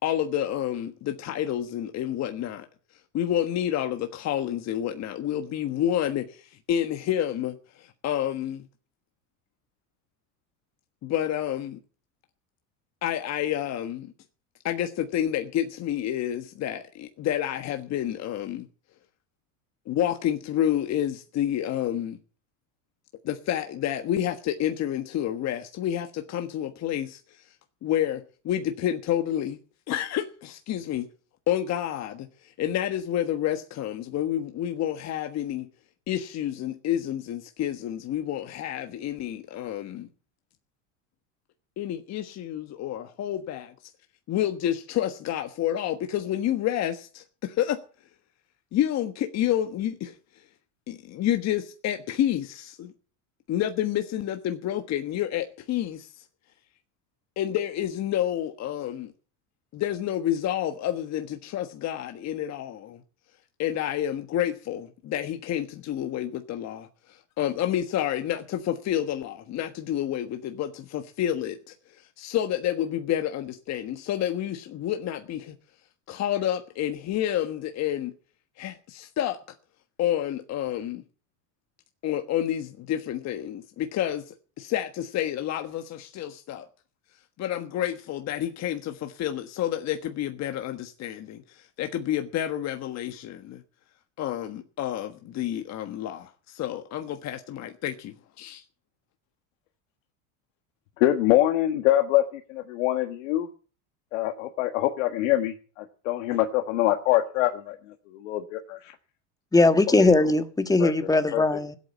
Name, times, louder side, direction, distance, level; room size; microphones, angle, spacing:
voice 1, 0.0-2.7 3.1-8.7 11.0-11.8 13.0-14.1 14.6-18.7 19.9-22.2 23.2-27.5 27.8-29.6 29.9-31.1 31.5-35.7 36.1-40.1 41.8-43.7 44.3-47.8 48.7-50.4 50.9-52.9 53.5-56.2 57.4-59.1 59.7-63.0 63.6-75.5 76.1-78.1 78.6-79.4 80.0-81.0 82.0-86.7 87.4-93.6 94.2-98.6, left 11 dB, 45° left, 1.4 m, -29 dB
voice 2, 101.0-102.2 102.5-103.5 104.1-107.8 108.2-108.9 110.0-110.1 110.8-110.9 111.3-111.4, left 14 dB, 80° left, 1.6 m, -24 dB
voice 3, 109.5-111.8, left 2 dB, 10° left, 1.5 m, -20 dB
17.0 x 8.5 x 7.2 m
supercardioid pair, 110°, 38 cm